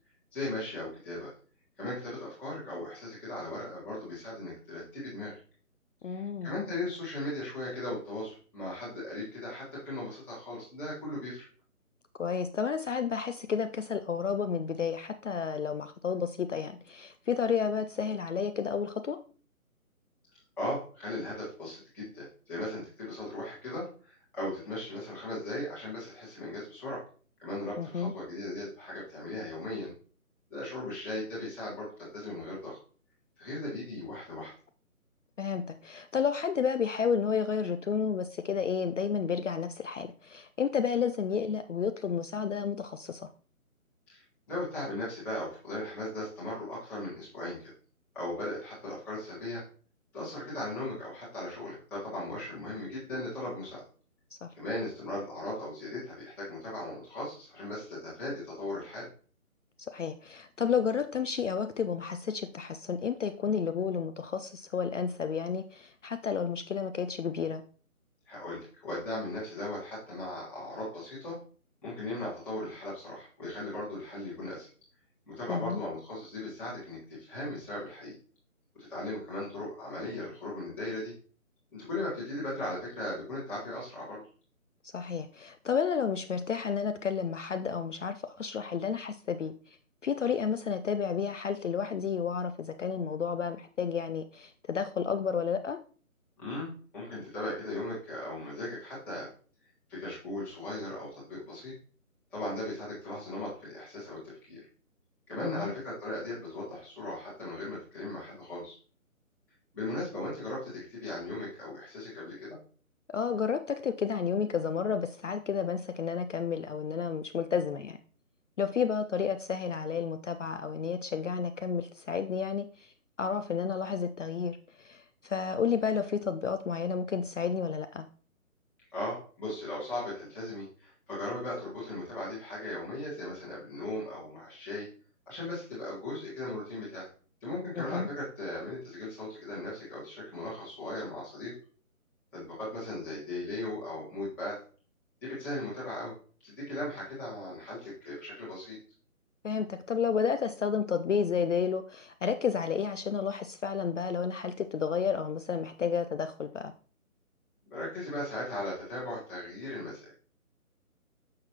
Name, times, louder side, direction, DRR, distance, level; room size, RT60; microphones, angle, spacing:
voice 1, 0.3-1.3 1.8-5.4 6.1-11.4 20.6-27.0 27.4-29.9 30.5-32.8 33.4-34.5 44.1-44.2 44.5-47.7 48.1-49.6 50.1-53.8 54.6-59.1 68.3-71.4 71.8-74.7 75.3-78.1 78.9-81.1 81.7-84.2 96.4-99.3 99.9-101.7 102.3-104.6 105.3-108.8 109.7-112.6 128.9-134.9 135.3-137.1 137.4-141.5 142.3-144.6 145.2-146.1 146.4-148.8 157.7-160.1, left 1 dB, 5° left, -9 dB, 1.3 m, -38 dB
voice 2, 6.0-6.5 12.2-19.2 27.8-28.1 35.4-43.3 54.4-54.5 59.9-67.6 75.5-75.8 84.9-89.8 90.0-95.8 105.4-105.7 113.1-118.0 118.6-122.9 123.2-128.1 137.8-138.1 149.4-156.7, left 6 dB, 60° left, 9 dB, 0.5 m, -31 dB
6.3 x 5.8 x 2.8 m, 0.41 s
figure-of-eight pair, 160°, 43 cm